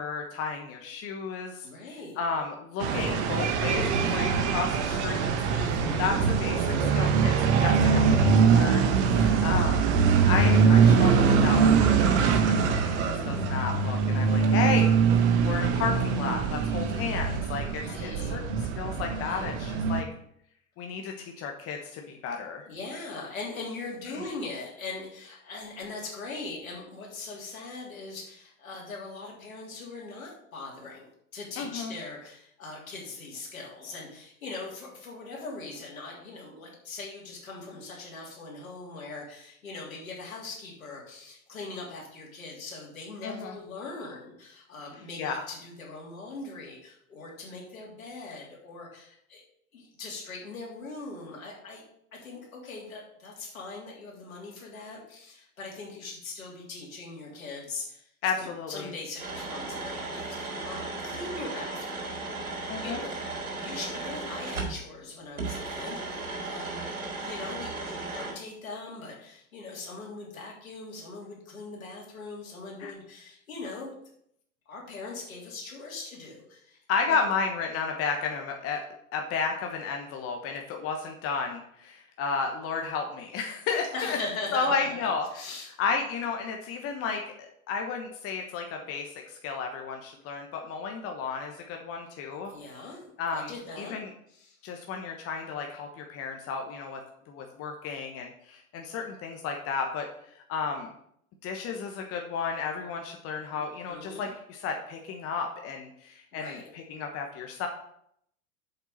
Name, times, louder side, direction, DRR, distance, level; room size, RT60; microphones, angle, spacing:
voice 1, 0.0-1.7 2.2-5.5 6.0-6.1 6.4-8.9 9.4-9.9 10.2-14.9 15.4-18.4 18.8-20.1 20.8-22.7 24.1-24.2 31.6-31.9 43.2-43.6 45.2-45.4 58.2-58.9 62.7-63.0 72.8-72.9 76.9-78.8 79.1-84.2 84.5-85.5 85.8-92.5 93.2-94.1 94.6-97.0 97.3-100.1 100.3-100.9 101.4-107.7, left 5 dB, 35° left, 2 dB, 1.1 m, -33 dB
voice 2, 1.6-2.2 5.5-6.2 9.0-9.5 12.8-13.4 17.5-18.4 19.0-19.6 22.7-31.1 31.3-49.4 49.7-51.8 52.1-62.1 62.8-66.9 67.2-74.0 74.6-76.8 77.1-77.3 83.7-85.1 85.3-85.7 92.4-93.0 93.3-94.0 94.3-94.6 103.9-104.3 106.3-106.7, left 3 dB, 75° left, -3 dB, 3.3 m, -41 dB
sound 1, 2.8-20.0, right 6 dB, 50° right, 1.2 m, -23 dB
sound 2, 59.2-64.8 65.4-68.3, right 3 dB, 80° right, 4.0 m, -35 dB
7.4 x 5.8 x 5.4 m, 0.70 s
figure-of-eight pair, 95°, 42 cm